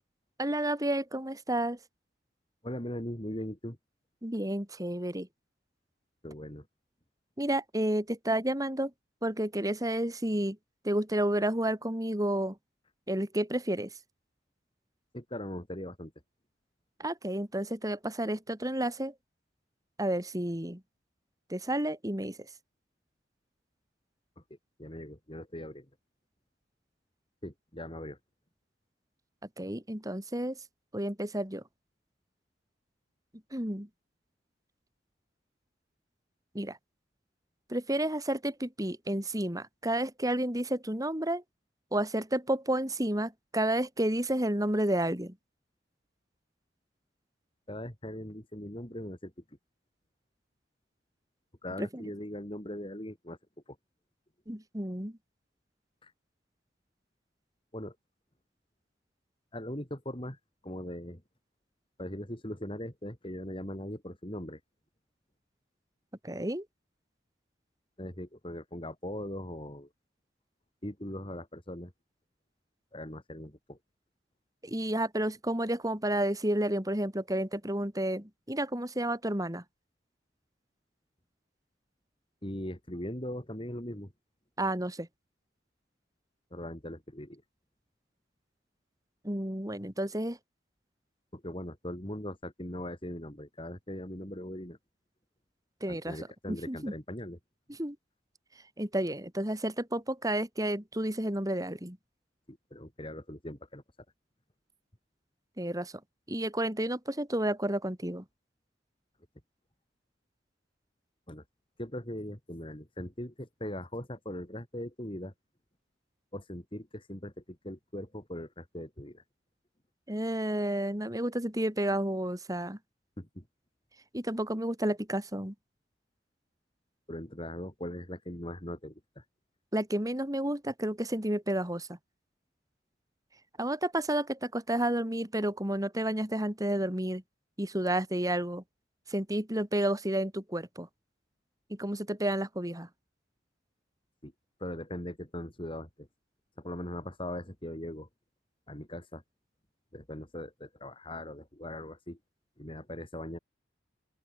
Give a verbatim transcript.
Hola Gabriel, ¿cómo estás? Hola Melanie, muy bien, ¿y tú? Bien, chévere. Qué bueno. Mira, eh, te estaba llamando porque quería saber si te gustaría volver a jugar conmigo el que prefieres. Sí, claro, me gustaría bastante. Ah, Ok, entonces te voy a pasar este otro enlace a ver si te sale y me dices. Ok, ya me llegó, ya lo estoy abriendo. Sí, ya me abrió. Ok, entonces voy a empezar yo. Mira, ¿prefieres hacerte pipí encima cada vez que alguien dice tu nombre o hacerte popó encima cada vez que dices el nombre de alguien? Cada vez que alguien dice mi nombre me va a hacer pipí. O ¿Qué cada vez que prefieres? yo diga el nombre de alguien me va a hacer popó. Ujú. Bueno, a la única forma como de, para decirlo así, solucionar esto es que yo no llame a nadie por su nombre. Ok. Es decir, que le ponga apodos o títulos a las personas para no hacerme popó. Y, ah, pero ¿cómo harías como para decirle a alguien, por ejemplo, que alguien te pregunte, mira, ¿cómo se llama tu hermana? Y escribiendo también es lo mismo, Ah, no sé. probablemente lo escribiría. Mm, bueno, entonces, Porque bueno, todo el mundo, o sea, ¿quién no va a decir mi nombre? Cada vez que diga mi nombre voy a orinar. Ah, tenéis Tendré razón. que, tendré que andar en pañales. Está bien. Entonces, hacerte popo cada vez que tú dices el nombre de alguien. Sí, pero quería la solución para que no pasara. Tenéis razón. Y el cuarenta y uno por ciento estuvo de acuerdo contigo. Ok. Bueno, ¿qué preferirías tú, Melanie? ¿Sentirte pegajosa por el resto de tu vida o sentir que siempre te pique el cuerpo por el resto de tu vida? Eh, no me gusta sentirme pegajosa. Y tampoco me gusta la picazón. Pero entre las dos, ¿cuál es la que más no te gusta? La que menos me gusta creo que es sentirme pegajosa. ¿A vos te ha pasado que te acostás a dormir, pero como no te bañaste antes de dormir y sudaste y algo, sentís la pegajosidad en tu cuerpo y cómo se te pegan las cobijas? Sí, pero depende de qué tan sudado estés. O sea, por lo menos me ha pasado a veces que yo llego a mi casa después, no sé, de, de trabajar o de jugar algo así y me da pereza bañar.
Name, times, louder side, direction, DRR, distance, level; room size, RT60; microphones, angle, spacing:
voice 1, 0.4-1.8 4.2-5.3 7.4-8.9 9.2-10.6 10.8-12.5 13.1-13.9 17.0-19.1 20.0-20.8 21.5-22.4 29.6-30.6 30.9-31.6 33.5-33.9 36.5-36.8 37.7-41.4 41.9-45.3 51.8-52.0 54.5-55.1 66.2-66.6 74.6-79.6 84.6-85.1 89.2-90.4 95.8-96.1 96.5-96.9 97.7-97.9 98.8-102.0 105.6-105.9 106.3-108.2 120.1-122.8 124.1-125.5 129.7-132.0 133.6-137.2 137.6-138.6 139.1-140.9 141.7-142.9, right 1 dB, 20° right, 3.4 m, -31 dB
voice 2, 2.6-3.8 6.2-6.6 15.1-16.1 24.8-25.9 27.4-28.2 47.7-49.3 51.6-53.4 53.7-53.8 56.0-56.1 57.7-57.9 59.5-60.4 60.6-61.2 62.0-64.6 68.0-69.9 70.8-71.9 72.9-73.8 82.4-84.1 86.5-87.4 91.3-94.8 95.9-97.4 102.5-103.8 111.3-111.4 111.8-115.3 116.3-119.2 123.2-123.4 127.1-129.2 144.2-144.3 144.6-146.1 146.6-148.1 148.7-149.2 149.9-152.2 152.6-153.4, left 1 dB, 30° left, 4.8 m, -40 dB
open air
head